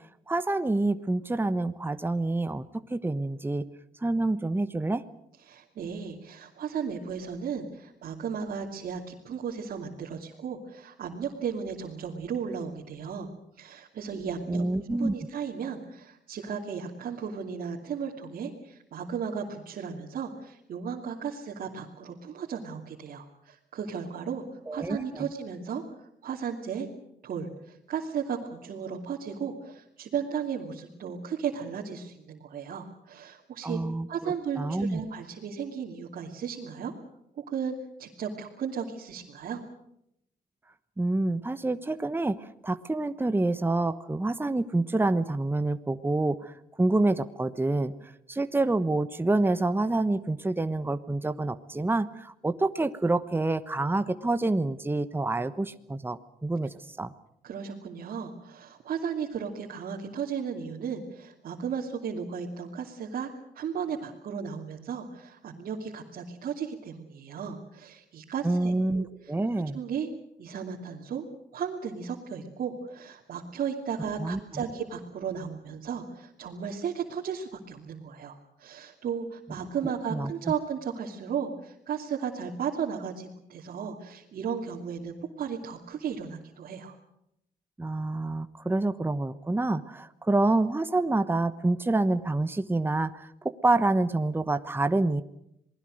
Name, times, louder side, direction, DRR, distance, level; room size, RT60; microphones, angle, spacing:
voice 1, 0.3-2.6 2.9-3.6 4.0-5.0 14.5-15.1 24.7-25.3 33.6-35.0 41.0-57.1 68.4-69.8 74.2-74.6 79.8-80.3 87.8-93.3 93.6-95.2, right 2 dB, 15° right, 11 dB, 1.1 m, -27 dB
voice 2, 5.5-13.3 13.6-14.7 14.9-24.4 24.7-25.8 26.2-26.9 27.2-33.8 34.1-36.9 37.4-39.6 57.4-63.3 63.5-69.1 69.7-70.1 70.4-71.2 71.5-87.0, right 7 dB, 65° right, -2 dB, 2.8 m, -35 dB
27.5 x 20.0 x 6.6 m, 0.79 s
cardioid pair, 70°, 16 cm